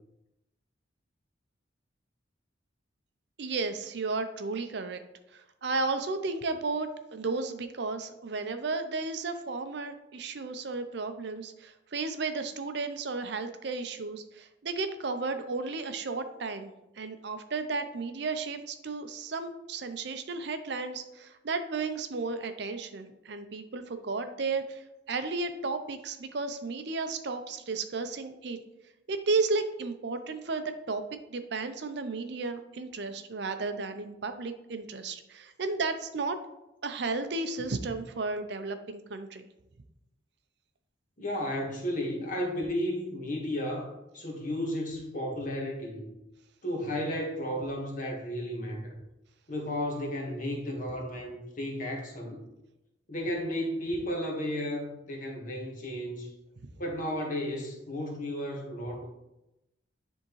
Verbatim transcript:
Yes, you are truly correct. I also think about those because whenever there is a former issues or problems faced by the students or healthcare issues, they get covered only a short time. And after that, media shifts to some sensational headlines that brings more attention, and people forgot their earlier topics because media stops discussing it. It is like important for the topic depends on the media interest rather than in public interest. And that's not a healthy system for developing country. Yeah, actually, I believe media should use its popularity to highlight problems that really matter because they can make the government take action. They can make people aware, they can bring change. But nowadays, most viewers don't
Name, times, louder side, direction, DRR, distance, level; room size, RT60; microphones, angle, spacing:
voice 1, 3.4-5.0 5.3-28.6 29.1-31.0 31.3-36.4 36.8-39.5, right 3 dB, 60° right, 8 dB, 0.5 m, -33 dB
voice 2, 41.2-46.1 46.6-48.9 49.5-52.4 53.1-56.3 56.8-59.1, equal, 40° left, 0 dB, 1.4 m, -33 dB
10.0 x 3.6 x 3.1 m, 0.92 s
head